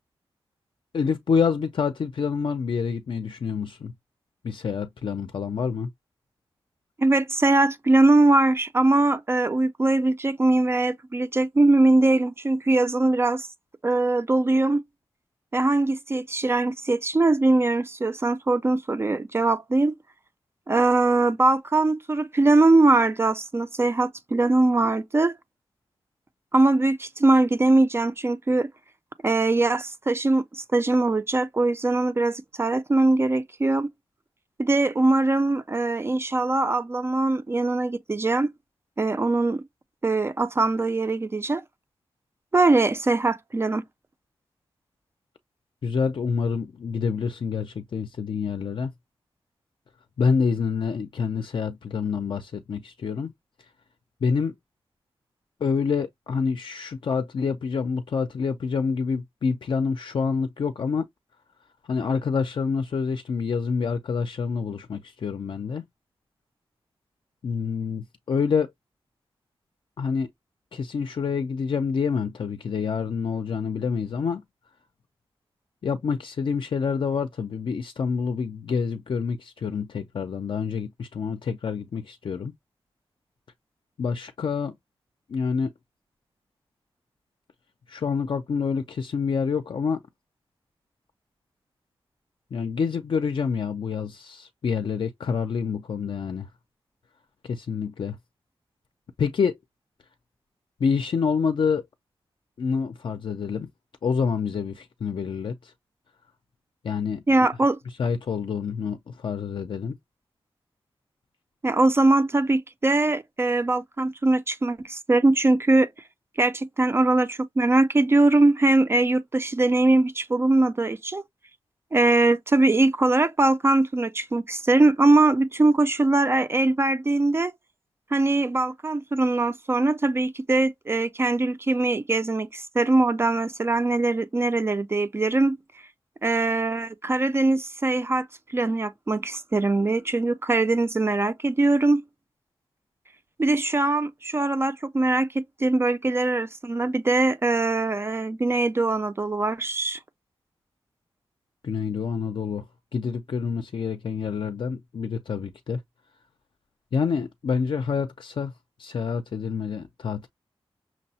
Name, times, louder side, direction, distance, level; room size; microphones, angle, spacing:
voice 1, 0.9-3.9 4.4-5.9 45.8-48.9 50.2-53.3 54.2-54.6 55.6-61.1 61.8-65.9 67.4-68.7 70.0-70.3 70.7-74.4 75.8-82.5 84.0-84.7 85.3-85.7 87.9-90.0 92.5-96.5 97.4-98.2 99.2-99.6 100.8-101.9 102.6-103.7 104.0-105.7 106.8-107.5 108.0-110.0 151.6-152.7 152.9-155.8 156.9-158.5 158.8-160.3, left 5 dB, 55° left, 0.4 m, -27 dB
voice 2, 7.0-13.5 13.8-14.8 15.5-19.9 20.7-25.3 26.5-28.7 29.2-33.9 34.6-38.5 39.0-39.6 40.0-41.6 42.5-43.8 107.3-107.8 111.6-115.9 116.4-121.2 121.9-127.5 128.1-135.6 136.2-138.3 138.5-142.0 143.4-150.0, right 2 dB, 25° right, 0.4 m, -21 dB
6.0 x 2.0 x 2.7 m
wide cardioid pair, 145°, 10 cm